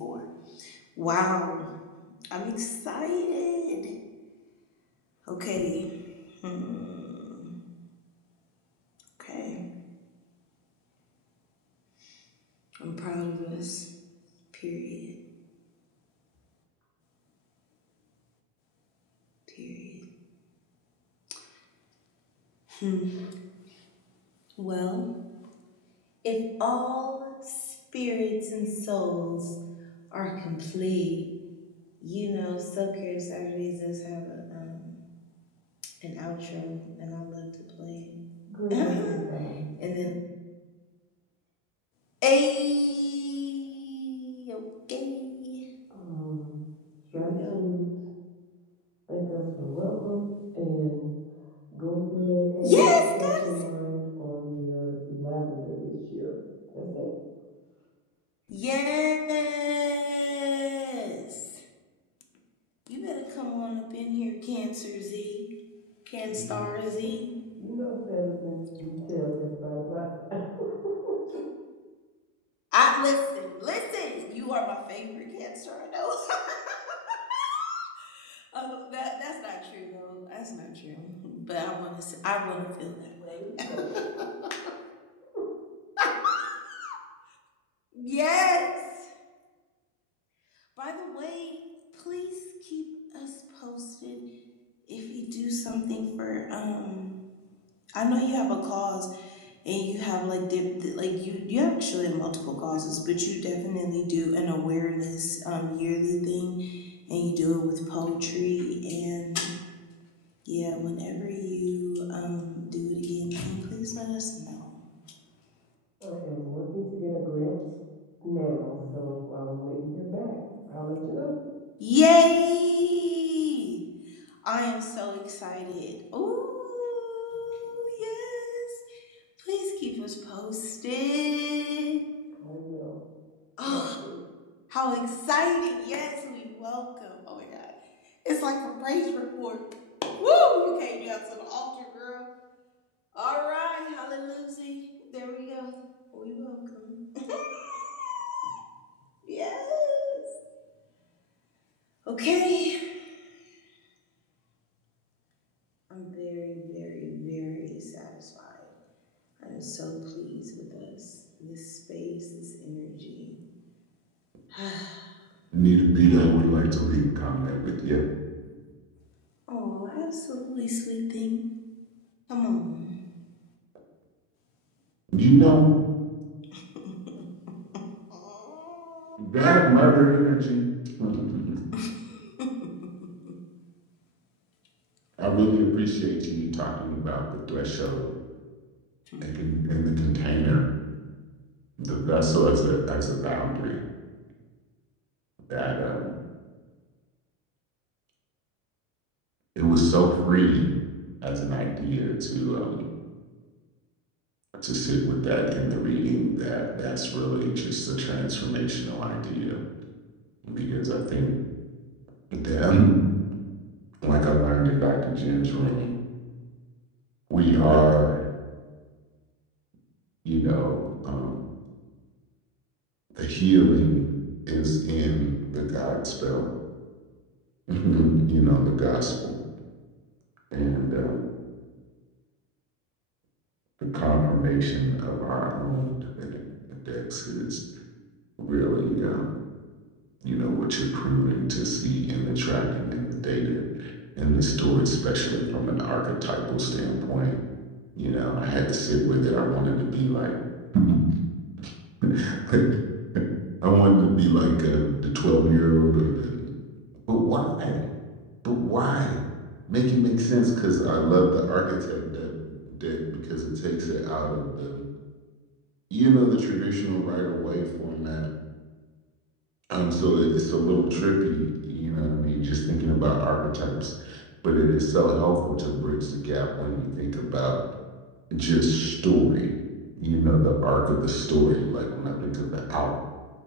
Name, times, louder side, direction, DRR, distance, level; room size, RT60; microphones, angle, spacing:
voice 1, 0.0-1.7 2.3-4.0 5.3-5.9 6.4-7.5 9.2-9.6 12.0-12.2 12.8-13.9 14.5-15.1 19.5-20.0 21.3-21.4 22.7-23.3 24.6-25.1 26.2-29.5 30.1-31.3 32.0-34.9 35.8-37.5 37.8-38.1 38.7-39.2 39.8-40.1 42.2-45.7 47.1-47.6 52.6-53.5 58.5-61.6 62.9-65.5 66.1-67.3 72.7-84.7 86.0-87.0 87.9-88.7 89.0-89.1 90.8-91.6 91.9-92.3 92.6-92.8 93.1-94.2 94.9-97.1 97.9-109.5 110.5-114.8 121.8-123.8 124.1-124.2 124.4-129.0 129.4-132.0 133.6-134.0 134.7-137.7 138.2-139.6 140.0-142.3 143.1-145.7 146.1-148.6 149.2-150.2 152.1-153.3 155.9-158.7 159.4-163.4 164.5-165.2 169.5-171.4 172.3-172.9 176.5-177.3 177.7-177.8 178.1-179.2 181.7-183.3 189.1-189.4, left 4 dB, 80° left, 3 dB, 0.5 m, -30 dB
voice 2, 38.5-39.7 45.9-46.5 47.1-47.9 49.1-50.3 50.5-51.1 51.7-52.8 53.2-56.4 56.7-57.1 67.0-67.1 67.6-71.4 82.5-82.8 83.2-84.2 85.3-85.5 116.0-117.5 118.2-120.4 120.7-121.3 132.4-133.0 133.6-134.2, equal, 5° left, -8 dB, 0.7 m, -32 dB
voice 3, 165.5-168.0 175.1-175.8 179.2-180.7 181.0-181.6 185.2-188.1 189.2-190.6 191.8-193.8 195.5-196.1 199.6-200.8 201.2-202.8 204.6-209.6 210.5-211.3 212.3-213.0 214.0-215.9 217.3-218.3 220.2-221.3 223.2-224.1 224.5-226.5 227.7-229.4 230.5-231.2 233.9-236.4 236.8-237.6 238.5-239.3 240.2-243.9 244.2-247.4 248.0-250.4 250.7-251.0 251.6-251.7 252.0-252.7 253.1-253.2 253.6-256.5 257.1-257.9 258.4-259.2 259.7-264.8 265.9-268.3 269.7-277.6 278.3-279.5 280.0-282.9, right 2 dB, 60° right, 1 dB, 0.6 m, -23 dB
2.3 x 2.1 x 2.8 m, 1.3 s
supercardioid pair, 140°, 39 cm